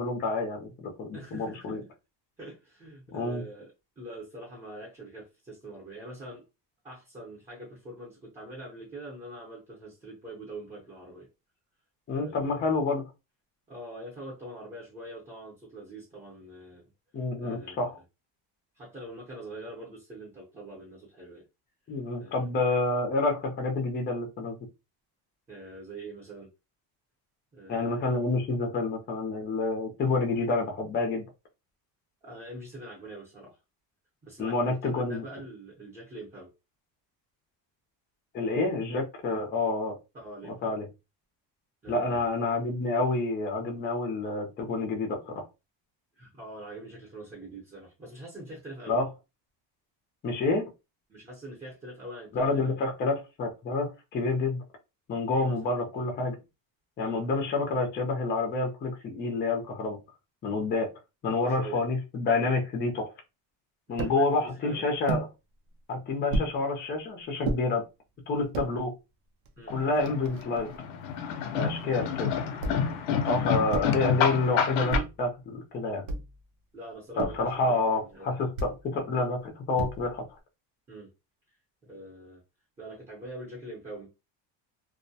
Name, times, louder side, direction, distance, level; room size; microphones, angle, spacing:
voice 1, 0.0-1.8 3.1-3.4 12.1-13.0 17.1-17.9 21.9-24.6 27.7-31.3 34.4-35.3 38.3-40.0 40.6-40.9 41.9-45.4 48.9-49.1 50.2-50.7 52.3-54.6 55.1-56.4 57.0-60.0 60.4-60.9 61.2-63.1 63.9-65.3 65.9-67.8 68.3-68.9 69.7-70.7 71.5-72.3 73.3-76.0 77.2-80.2, left 3 dB, 25° left, 0.5 m, -28 dB
voice 2, 1.1-1.9 2.4-6.4 6.8-11.3 12.1-12.7 13.7-16.9 17.4-18.0 18.7-21.4 22.2-22.5 25.5-26.5 27.5-28.1 32.2-33.6 34.2-36.5 40.1-40.8 41.8-42.3 46.2-49.0 51.1-52.8 55.3-55.6 57.0-57.2 61.3-61.8 63.9-64.9 69.6-69.8 71.8-72.2 72.8-73.0 75.9-76.0 76.7-78.3 80.9-81.1 81.8-82.4 82.8-84.1, right 1 dB, 15° right, 0.7 m, -44 dB
sound 1, 64.0-64.2 65.1-65.3 66.3-66.6 67.4-67.6 68.3-68.7 69.5-69.6 69.8-70.8 72.6-73.0 73.7-74.0 74.9-75.2 76.1-76.4 77.2-77.5 78.6-78.8 79.8-80.2, right 3 dB, 80° right, 0.6 m, -32 dB
sound 2, 69.7-75.0, left 7 dB, 80° left, 0.6 m, -29 dB
2.3 x 2.1 x 2.6 m
cardioid pair, 140°, 45 cm